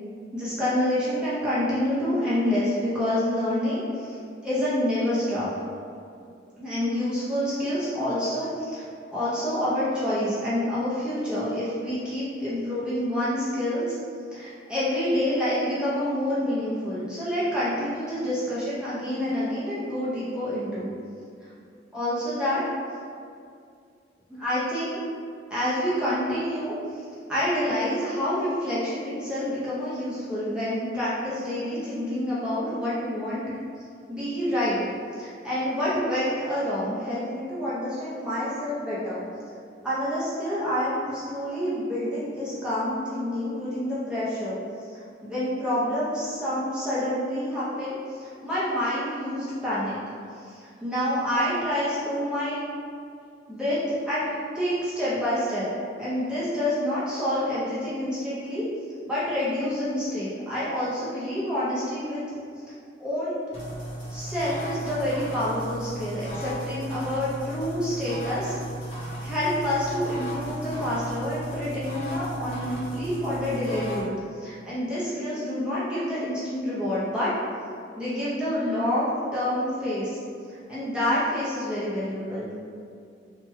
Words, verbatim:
This conversation can continue to endless because learning is a never stop, and useful skills also also our choice and our future. If we keep improving one skills every day, life become a more meaningful. So let's continue this discussion again and again and go deeper into also that. I think as we continue, I realize how reflection itself become a useful when we practice daily thinking about what want be right and what went uh, wrong help me to understand myself better. Another skill I am slowly building is calm thinking during the pressure. When problems some suddenly happen, my mind used to panic. Now I try slow mind, breathe and think step by step. And this does not solve everything instantly, but reduce the mistake. I also believe honesty with own self is the very powerful skill. Accepting our true status help us to improve the faster and pretending the only for the delay growth. And these skills do not give the instant reward, but they give the long term phase, and that phase is very valuable.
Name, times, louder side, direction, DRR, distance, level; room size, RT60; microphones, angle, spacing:
voice 1, 0.3-4.2 4.4-5.5 6.6-8.8 9.1-13.9 14.3-20.9 21.9-22.6 24.4-25.0 25.5-27.0 27.3-33.4 34.1-34.8 35.1-39.2 39.8-44.6 44.9-50.0 50.4-52.6 53.5-55.7 56.0-58.6 59.1-62.2 63.0-63.4 64.1-68.5 69.2-77.3 78.0-80.2 80.5-82.5, left 1 dB, 5° right, -11 dB, 0.5 m, -28 dB
sound 1, 63.5-74.0, right 1 dB, 35° left, 0.8 m, -35 dB
3.0 x 2.2 x 3.1 m, 2.3 s
head